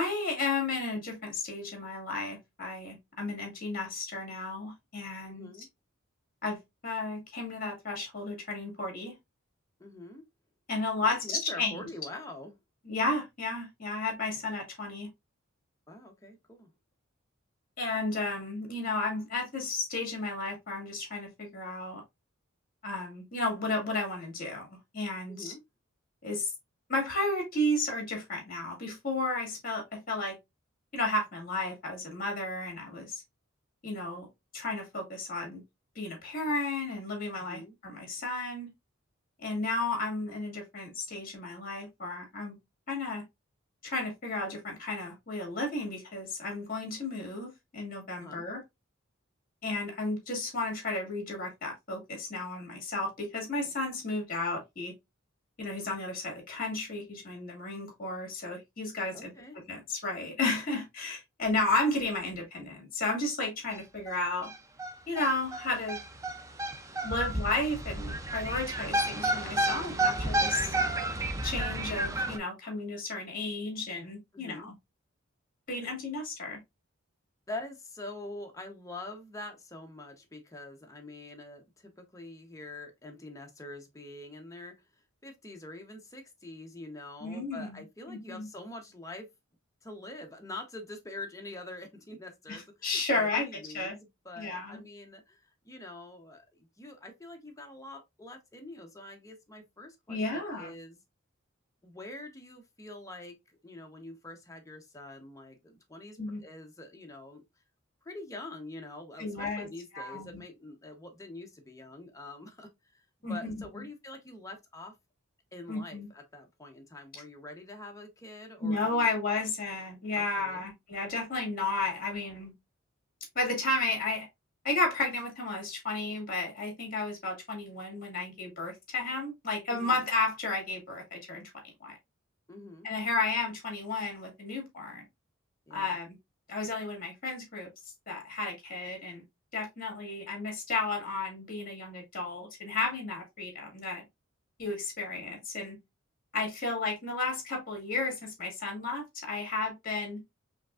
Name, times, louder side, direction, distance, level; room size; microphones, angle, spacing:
voice 1, 0.0-5.5 6.4-6.6 6.8-9.1 10.7-11.8 12.8-15.1 17.8-22.0 22.8-24.7 24.9-25.5 26.2-26.5 26.9-30.4 30.9-33.2 33.8-34.3 34.5-35.6 36.0-38.7 39.4-42.6 42.9-43.2 43.8-48.6 49.6-54.9 55.6-59.3 59.7-64.5 65.1-66.0 67.0-70.8 71.4-74.7 75.7-76.6 87.2-88.5 92.5-93.5 93.7-93.9 94.4-94.8 100.1-100.7 106.2-106.4 109.2-109.7 109.9-110.4 113.2-113.8 115.7-116.1 118.6-122.5 123.3-124.3 124.6-131.4 131.8-132.0 132.8-135.0 135.7-136.1 136.5-137.7 138.1-139.2 139.5-144.0 144.6-145.8 146.3-150.2, left 2 dB, 40° left, 2.3 m, -33 dB
voice 2, 5.3-5.7 9.8-10.2 11.0-12.6 15.9-16.7 25.3-25.6 37.4-37.7 48.2-48.4 59.1-59.5 74.3-74.7 77.5-84.8 85.2-89.3 89.8-101.0 101.8-107.4 108.0-114.9 115.5-119.1 120.1-120.6 129.7-130.0 132.5-132.9 135.7-135.9, left 2 dB, 15° left, 0.9 m, -45 dB
sound 1, 63.7-63.8 64.1-64.2 64.4-72.4, right 1 dB, 15° right, 0.5 m, -31 dB
5.1 x 3.3 x 2.4 m
head